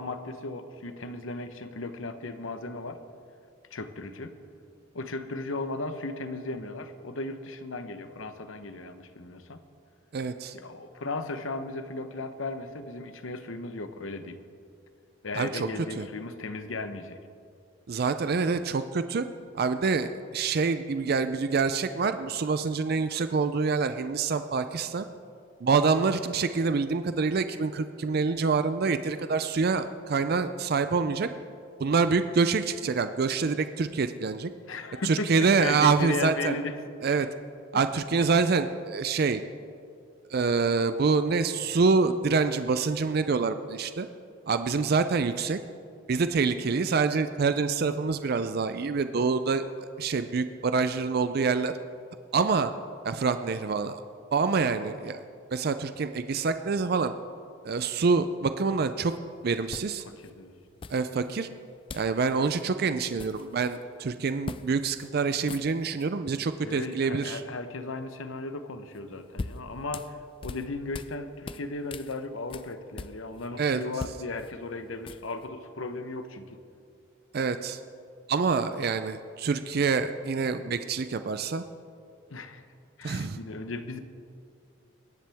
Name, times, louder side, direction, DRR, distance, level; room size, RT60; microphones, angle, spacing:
voice 1, 0.0-3.0 3.7-4.3 4.9-9.6 10.5-14.4 15.2-17.2 34.7-36.8 37.1-37.2 37.9-38.0 44.7-45.0 60.0-60.6 66.6-76.6 82.3-82.6 83.0-84.0, left 2 dB, 85° left, 9 dB, 0.9 m, -36 dB
voice 2, 10.1-10.5 15.4-15.7 16.0-16.1 17.9-19.2 19.5-25.0 25.6-31.3 31.8-34.5 35.0-36.6 37.0-37.3 37.7-39.4 40.3-44.1 44.5-45.6 46.1-51.7 52.3-52.7 53.0-54.0 54.3-55.2 55.5-57.1 57.6-59.1 59.4-60.0 60.9-61.5 61.9-67.4 73.6-73.8 77.3-77.8 78.3-81.6 83.0-83.4, right 4 dB, 50° right, 10 dB, 0.4 m, -26 dB
sound 1, 59.0-59.2 59.7-60.3 60.8-61.4 61.9-62.2 62.4-62.6 62.9-63.8 64.4-64.7 65.0-65.1 65.4-66.1 68.9-71.2 71.4-73.5 73.8-75.5, left 3 dB, 25° left, 0.3 m, -41 dB
22.0 x 10.5 x 3.5 m, 2.4 s
head